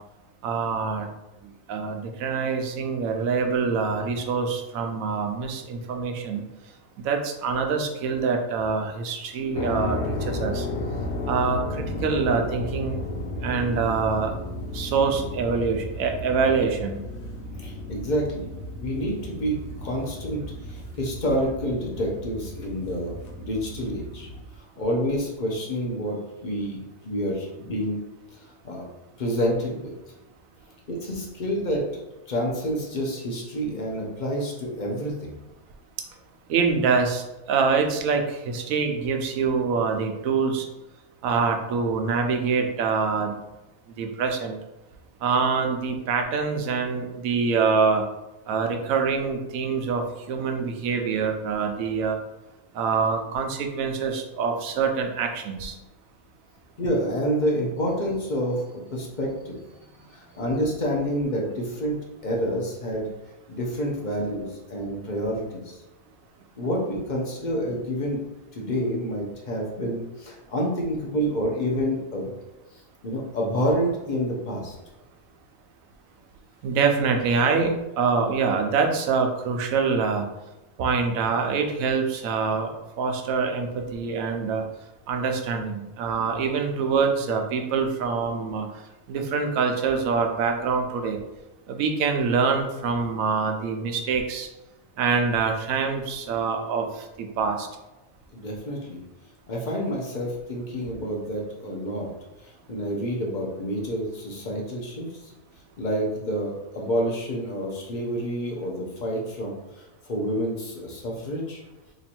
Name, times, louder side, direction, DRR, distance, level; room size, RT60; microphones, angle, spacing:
voice 1, 0.4-1.1 1.7-6.4 7.0-10.7 11.3-13.0 13.4-14.3 14.7-17.0 36.5-40.6 41.2-43.4 44.0-44.6 45.2-48.0 48.5-52.2 52.7-55.8 76.6-80.2 80.8-82.7 83.0-84.6 85.1-88.7 89.1-91.2 91.7-94.5 95.0-97.7, right 5 dB, 80° right, 4 dB, 1.0 m, -25 dB
sound 1, 9.5-24.4, left 1 dB, 85° left, 1.0 m, -34 dB
voice 2, 17.6-18.5 18.8-20.4 20.6-28.0 28.4-28.9 29.2-29.9 30.9-31.9 32.3-35.3 56.8-59.6 60.1-62.0 62.2-63.1 63.5-65.8 66.6-68.2 68.5-72.3 73.0-74.8 98.3-99.0 99.5-102.1 102.4-105.1 105.8-111.6, equal, 45° left, -1 dB, 0.7 m, -28 dB
3.0 x 2.5 x 4.2 m, 1.0 s
omnidirectional pair, 1.4 m